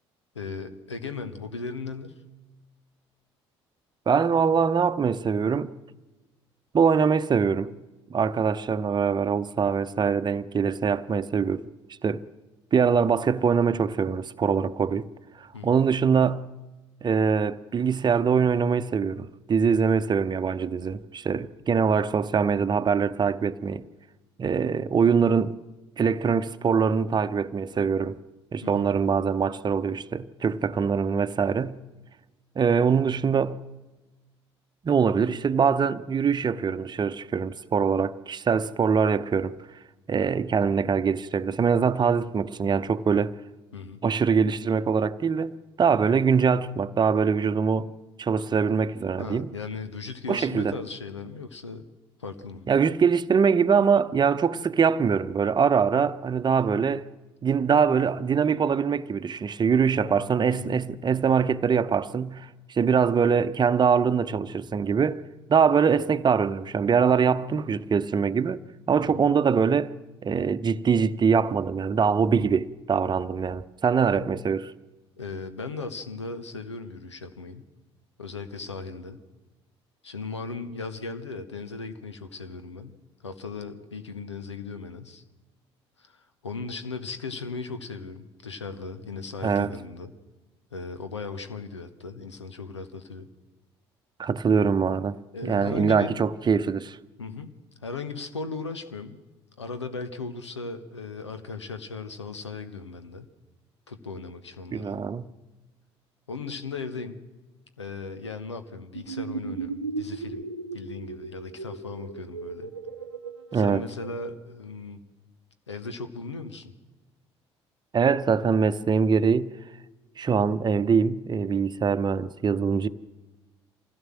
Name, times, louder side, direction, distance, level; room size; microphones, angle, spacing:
voice 1, 0.3-2.2 15.5-15.8 28.6-28.9 43.7-44.0 49.2-51.9 52.2-52.6 60.5-60.8 69.0-69.2 75.2-77.6 78.2-79.2 80.0-85.2 86.0-90.1 90.7-93.3 95.3-96.3 97.2-99.2 99.6-103.3 103.9-105.1 106.3-107.2 107.8-110.4 110.7-112.7 113.5-115.0 115.7-116.7, left 4 dB, 85° left, 1.1 m, -37 dB
voice 2, 4.1-5.7 6.7-7.7 8.1-11.6 12.0-12.2 12.7-15.1 15.4-16.5 17.0-23.8 24.4-25.6 26.0-28.2 28.5-31.8 32.5-33.6 34.8-39.6 40.1-43.4 44.0-47.9 48.2-49.5 50.3-50.7 52.7-57.0 57.4-65.2 65.5-68.6 68.9-69.9 70.2-74.7 89.4-89.7 94.2-95.2 95.4-97.0 104.7-105.3 113.5-113.8 117.9-119.6 120.2-122.9, right 6 dB, 30° right, 0.9 m, -23 dB
sound 1, 109.0-114.3, right 4 dB, 90° right, 0.7 m, -36 dB
25.0 x 16.0 x 7.6 m
figure-of-eight pair, 55°, 14 cm